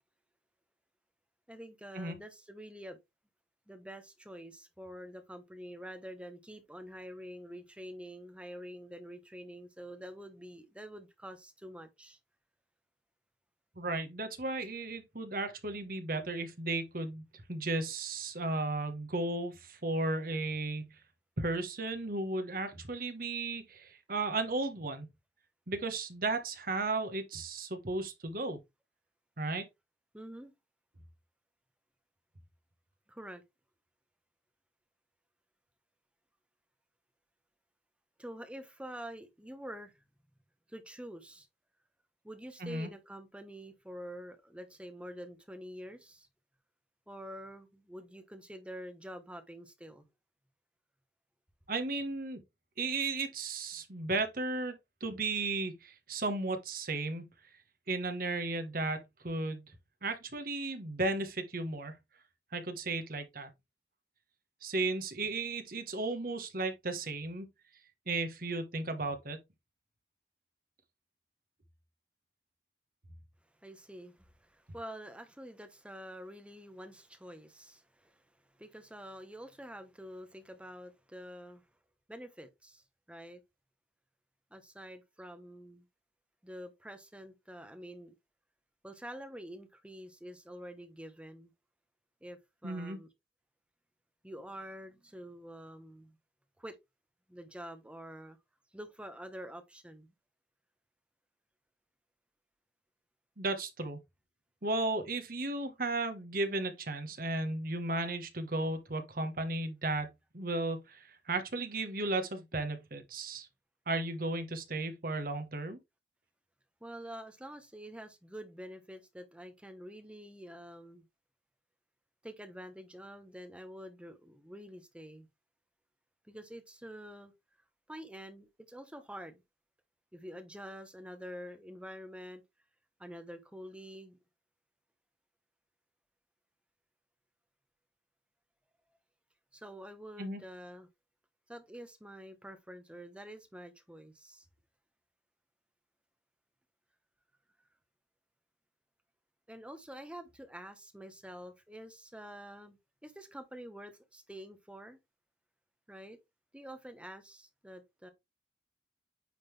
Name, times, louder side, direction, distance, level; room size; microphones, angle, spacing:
voice 1, 1.5-3.0 3.7-12.2 30.1-30.5 33.1-33.4 38.2-40.0 40.7-41.5 42.2-46.3 47.1-50.0 73.6-81.6 82.1-83.4 84.5-85.9 86.4-88.1 88.8-91.5 92.2-93.1 94.2-96.2 96.6-96.7 97.3-98.4 98.7-100.1 116.8-121.0 122.2-125.3 126.2-127.3 127.9-129.4 130.1-132.4 133.0-134.2 139.5-140.9 141.5-144.5 149.5-155.0 155.9-156.2 156.5-158.1, equal, 5° right, 1.1 m, -47 dB
voice 2, 13.8-20.9 21.4-25.1 25.7-28.6 29.4-29.6 42.6-42.9 51.7-52.4 52.8-54.7 55.0-57.2 57.9-59.6 60.0-62.0 62.5-63.5 64.6-67.5 68.1-69.4 92.6-93.0 103.4-104.0 104.6-113.5 113.9-115.8 140.2-140.4, right 2 dB, 50° right, 1.4 m, -35 dB
9.2 x 3.9 x 3.4 m
head